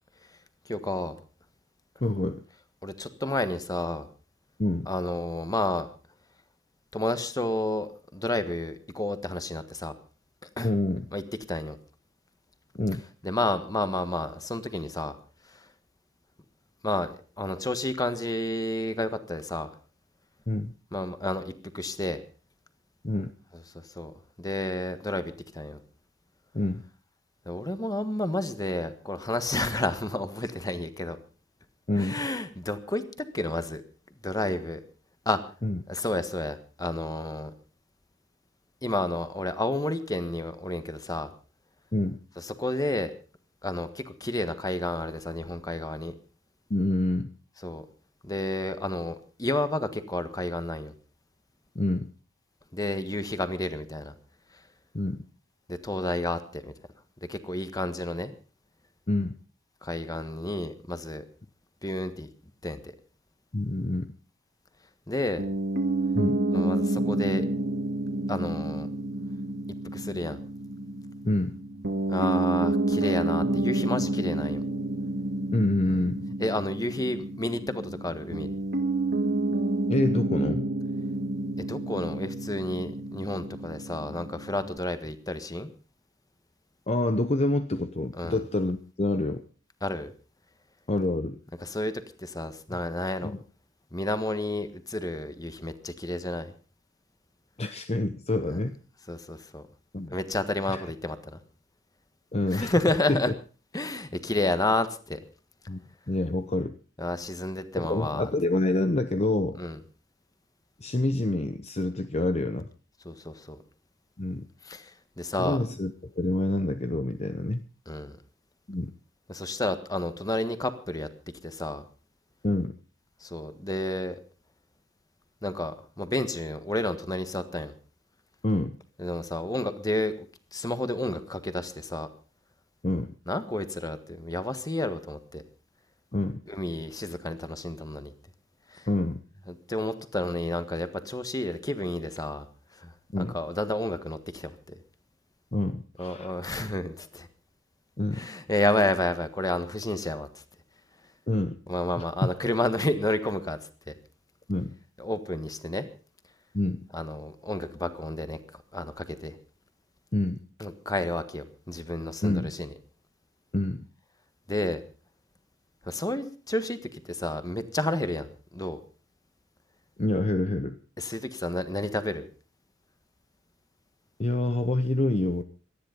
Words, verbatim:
清香、はいはい。俺ちょっと前にさ、うん。あのーまあ、友達とドライブ行こうって話になってさ、うん。まあ、行ってきたんよ。うん。で、まあまあまあまあ、その時にさ、まあ、あの、調子いい感じが良かったでさ、うん。まあ、あの、一服して、うん。そうそうそう。で、ドライブ行ってきたんよ。うん。で俺もあんまマジで、これ話しながらあんま覚えてないんやけど、うん。どこ行ったっけな、まず。ドライブ。あ、うん。そうやそうや。あのー今あの、俺青森県におるんやけどさ、うん。そそこで、あの、結構綺麗な海岸あるでさ、日本海側に。うん。そう。で、あの、岩場が結構ある海岸なんよ。うん。で、夕日が見れるみたいな。うん。で、灯台があってみたいな。で、結構いい感じのね、うん。海岸に、まず、ビューンって行ってんて。うん。で、うん。まずそこで、あのー一服するやん。うん。あー、綺麗やなって。夕日マジ綺麗なんよ。うん。え、あの、夕日見に行ったこととかある海に？えー、どこの？え、どこの？え、普通に日本とかでさ、なんかフラットドライブで行ったりしん？ああ、どこでもってことうん。だったら、あるよ。ある？あるある。なんかそういう時ってさ、な、なんやろ。水面に映る夕日めっちゃ綺麗じゃない？確かに、そうだね。そうそうそう。めっちゃ当たり前のこと言ってまったな。うん。え、綺麗やなーっつって。ね、わかる。あー、沈んでってまなんかまあ当たりまーって。前なんだけど、うん。しみじみするときはあるよな。そうそうそう。うん。でさ、ここまですると当たり前なんだけど、みたいなね。うん。うん。そしたら、あの、隣にカップルやってきてさ、うん。そう。で、なんか、まあ、ベンチに俺らの隣に座ったんよ。うん。でもさ、音楽で、スマホで音楽かけ出してさ、うん。な、こいつらって、やばすぎやろと思って。うん。海静かに楽しんだのにって。うん。って思っとったのになんかやっぱ調子いいで、気分いいでさ、なんうん。かだんだん音楽乗ってきてもって。うん。うんうんっつって。うん。え、やばいやばいやばい、これあの不審者やわっつって。うん。まあまあまあ、あの車乗り、乗り込むかっつって。うん。オープンにしてね、うん。あの音楽爆音でね、あのかけてうん。帰るわけよ。自分の住んどるうん。市に。うん。で、そういう調子いい時ってさ、めっちゃ腹減るやん。どいや、減る減る。う？そういう時さ、な、何食べる？いやー、幅広いよ。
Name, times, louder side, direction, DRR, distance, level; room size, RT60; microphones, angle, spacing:
voice 1, 0.7-1.2 2.8-4.1 4.9-5.9 6.9-9.9 10.4-10.7 11.1-11.2 11.5-11.8 13.2-15.2 16.8-19.7 20.9-22.2 24.0-24.1 24.4-25.8 27.5-31.2 31.9-33.0 33.3-33.8 34.2-34.8 35.2-35.4 35.9-37.5 38.8-41.3 42.4-43.1 43.6-46.1 47.6-47.8 48.2-50.9 52.7-54.1 55.7-56.7 57.3-58.3 59.8-61.2 61.8-62.3 62.6-62.8 65.1-65.4 66.5-67.4 68.3-68.9 69.9-70.4 72.1-74.6 76.4-78.5 81.6-85.7 88.2-88.4 89.8-90.1 91.6-91.9 92.2-93.3 93.9-96.5 98.5-98.6 99.1-99.6 100.1-101.4 102.5-103.3 103.7-105.2 107.0-108.3 109.6-109.8 113.0-113.6 114.6-114.9 115.2-115.6 117.9-118.2 119.3-121.1 121.4-121.8 123.2-124.2 125.4-127.7 129.0-130.1 130.5-132.1 133.3-135.4 136.5-138.1 138.7-138.9 139.5-142.4 142.8-142.9 143.2-144.5 146.0-147.3 148.1-150.4 151.7-153.6 153.9-154.0 155.0-155.8 156.9-158.4 158.7-159.3 160.6-162.7 164.5-164.8 165.8-168.3 168.5-168.8 171.0-172.2, left 1 dB, 20° left, 11 dB, 1.5 m, -30 dB
voice 2, 2.0-2.4 4.6-4.9 10.6-11.1 12.7-13.0 20.5-20.7 23.0-23.3 26.5-26.8 31.9-32.1 35.6-35.8 41.9-42.2 46.7-47.3 51.7-52.1 54.9-55.2 59.1-59.4 63.5-64.1 66.1-66.4 71.2-71.5 75.5-76.2 79.9-80.7 86.9-89.4 90.9-91.4 93.2-93.4 97.6-98.8 99.9-100.1 100.7-100.8 102.3-102.7 103.1-103.3 105.7-106.7 107.8-109.6 110.8-112.7 114.2-114.5 115.4-117.6 118.7-118.9 122.4-122.7 128.4-128.8 132.8-133.1 136.1-136.4 138.9-139.2 143.1-143.4 145.5-146.3 148.0-148.3 151.3-151.6 152.2-152.3 154.5-154.7 156.5-156.8 160.1-160.4 162.2-162.5 163.5-163.8 170.0-170.8 174.2-175.4, left 2 dB, 35° left, 10 dB, 0.9 m, -27 dB
Piano, 65.4-84.8, right 2 dB, 60° right, 2.5 m, -29 dB
18.5 x 13.5 x 5.2 m, 0.37 s
head